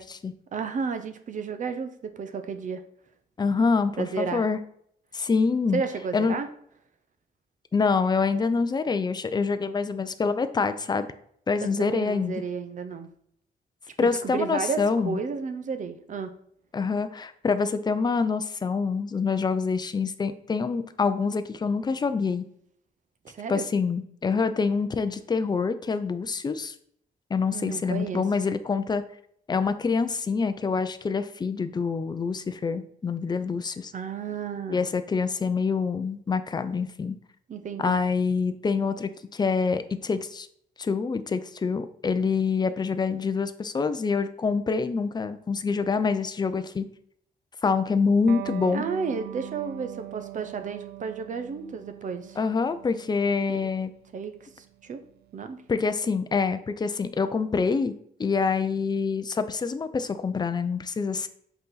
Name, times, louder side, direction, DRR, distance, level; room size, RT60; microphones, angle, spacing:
voice 1, 0.0-0.3 3.4-4.6 5.1-5.8 6.1-6.4 7.7-11.1 11.5-12.4 14.0-15.2 16.7-22.4 23.5-26.7 27.3-29.0 29.5-33.9 34.7-37.2 37.8-40.5 40.8-46.9 47.6-48.9 52.4-53.9 55.7-57.9 58.2-61.3, left 5 dB, 25° left, 10 dB, 0.5 m, -26 dB
voice 2, 0.5-2.8 4.0-4.4 5.7-6.5 11.6-13.1 14.0-16.3 23.2-23.6 27.5-28.2 33.9-34.8 37.5-38.0 48.7-52.4 54.1-55.0 55.3-55.6, right 5 dB, 50° right, 9 dB, 0.8 m, -32 dB
Electric guitar, 48.3-55.4, right 16 dB, 80° right, 0.4 m, -42 dB
8.0 x 4.1 x 3.9 m, 0.67 s
wide cardioid pair, 145°, 16 cm